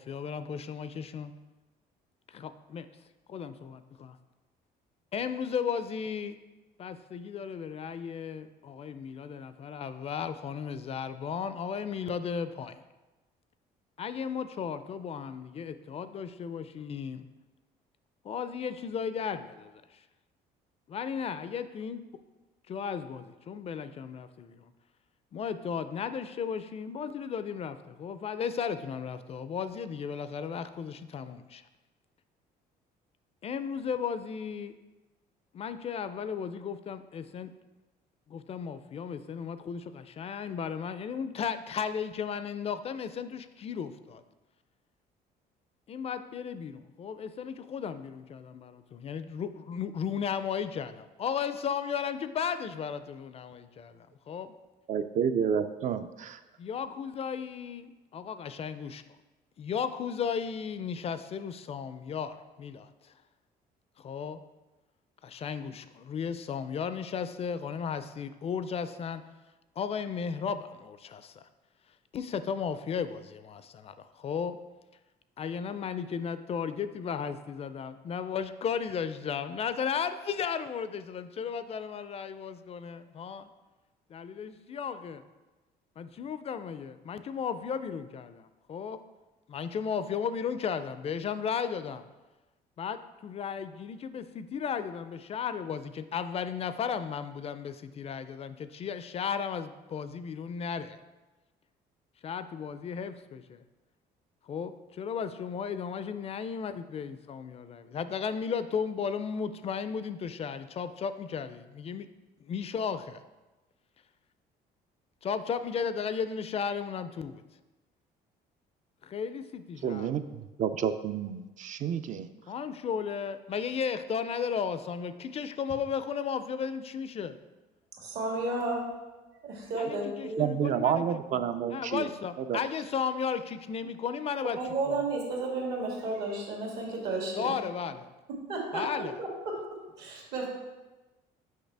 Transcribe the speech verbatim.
مافیا برن پشت مایکشون. خب مرسی، خودم صحبت میکنم. امروز بازی بستگی داره به رأی آقای میلاد نفر اول، خانم زربان، آقای میلاد پایین. اگه ما چهار تا با هم دیگه اتحاد داشته باشیم بازی یه چیزایی در میاد ازش، ولی نه اگه تو این جا از بازی چون بلکم رفته بیرون ما اتحاد نداشته باشیم بازی رو دادیم رفته. خب فدای سرتونم رفته، بازی دیگه بالاخره وقت گذاشتی تمام میشه. امروز بازی من که اول بازی گفتم اسن گفتم مافیا اسن اومد خودشو قشنگ برای من، یعنی اون تله‌ای که من انداختم اسن توش گیر افتاد، این باید بره بیرون. خب اسنی که خودم بیرون کردم براتون، یعنی رو، رو، رونمایی کردم. آقای سامیارم که بعدش براتون رونمایی کردم. خب یاکوزایی آقا قشنگ گوش کن، یاکوزایی نشسته رو سامیار میلاد. خب قشنگ گوش کن، روی سامیار نشسته، خانم هستی اورج هستن، آقای مهراب هم اورج هستن. این سه تا مافیای بازی ما هستن الان. خب اگه نه منی که نه تارگتی به هستی زدم نه باش کاری داشتم نه اصلا حرفی در موردش زدم، چرا باید برای من رأی باز کنه؟ ها دلیلش چی آخه؟ من چی گفتم مگه؟ من که مافیا بیرون کردم. خب من که مافیا ما بیرون کردم، بهشم رأی دادم. بعد تو رأی گیری که به سیتی رأی دادم، به شهر بازی که اولین نفرم من بودم به سیتی رأی دادم که چی شهرم از بازی بیرون نره، شهر تو بازی حفظ بشه. خب چرا بس شما ادامهش نیومدید به این سامیار رأی بدید؟ حداقل میلاد تو اون بالا مطمئن بودین تو شهری، چاپ چاپ می‌کردی. میگه می... میشه آخه چاپ چاپ می‌کرد، حداقل یه دونه شهرمون هم تو بود. خیلی سیتی شهر چاپ چاپ چی میگه؟ خانم شعله مگه یه اخطار نداره آقا سامیار؟ کیکش کن بابا، بخونه مافیا ببینیم چی میشه. سامیار اختیار داره. من نمی‌کنم. نه وایسا، اگه سامیار کیک نمی‌کنی منو بعد کیک کنم. نیست، بذار ببینم اختیار داشته، مثلا اینکه داشته. داره بله. بله.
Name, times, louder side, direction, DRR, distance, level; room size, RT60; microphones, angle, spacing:
voice 1, 0.0-1.3 2.3-2.9 3.3-4.2 5.1-6.4 6.8-12.7 14.0-17.3 18.2-19.8 20.9-22.1 22.7-24.6 25.3-31.6 33.4-34.7 35.5-37.5 38.3-44.2 45.9-54.5 56.6-59.0 59.6-62.9 64.0-64.4 65.2-69.2 69.8-71.4 72.1-74.6 75.4-83.5 84.1-85.2 86.0-89.0 89.5-92.0 92.8-101.0 102.2-103.6 104.5-112.1 112.4-113.2 115.2-117.4 119.0-120.3 122.5-127.4 129.8-131.0 131.3-134.6 134.9-135.0 137.3-138.1 138.7-139.1, left 7 dB, 35° left, 12 dB, 0.4 m, -35 dB
voice 2, 54.9-56.4 119.8-122.3 130.4-132.1 132.5-132.6, right 8 dB, 50° right, 10 dB, 0.4 m, -29 dB
voice 3, 128.0-128.9 129.4-130.5 134.6-137.5 138.3-140.5, right 2 dB, 75° right, -1 dB, 1.9 m, -33 dB
6.5 x 5.2 x 3.4 m, 1.1 s
cardioid pair, 110°, 17 cm